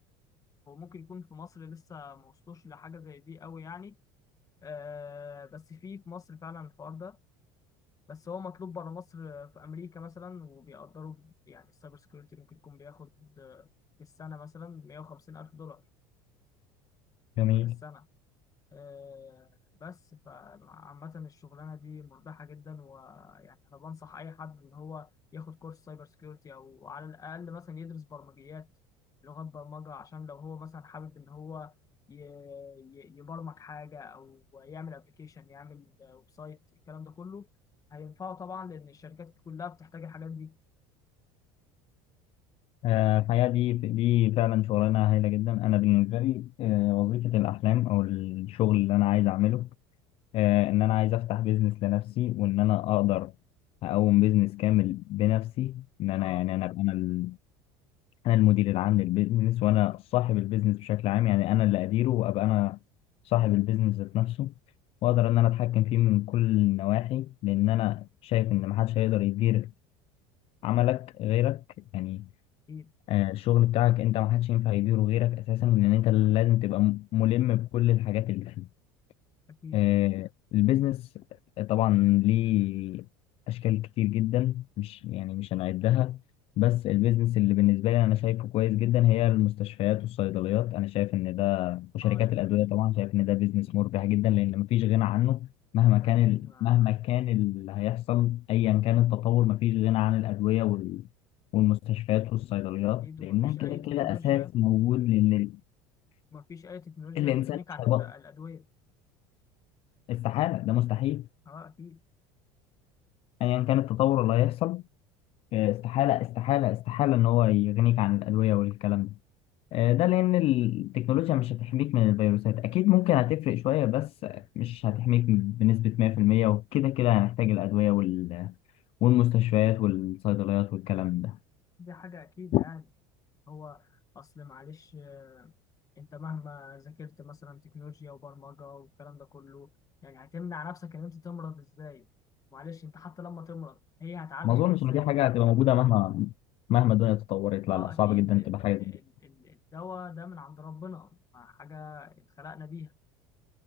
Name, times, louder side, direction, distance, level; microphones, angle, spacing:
voice 1, 0.7-4.0 4.6-7.2 8.1-13.7 14.0-15.8 17.6-18.1 18.7-19.5 19.8-28.7 29.2-31.7 32.1-37.5 37.9-40.6 56.2-56.4 72.7-72.9 79.5-79.9 92.0-92.6 96.0-96.9 103.0-104.5 106.3-108.7 111.5-112.0 131.8-132.8 133.5-133.9 134.1-135.5 136.0-139.7 140.0-142.1 142.5-145.1 147.7-153.0, left 6 dB, 30° left, 2.0 m, -44 dB
voice 2, 17.4-17.8 42.8-49.7 50.3-53.3 53.8-57.4 58.2-62.8 63.2-64.5 65.0-69.7 70.6-71.6 71.9-72.3 73.1-78.7 79.7-81.2 81.6-83.0 83.5-86.2 86.6-95.5 95.7-101.0 101.5-105.6 107.2-108.0 110.1-111.3 113.4-114.8 115.5-119.1 119.7-128.5 129.0-131.4 132.5-132.6 144.4-146.3 146.7-148.9, left 16 dB, 55° left, 0.7 m, -25 dB
supercardioid pair, 100°, 12 cm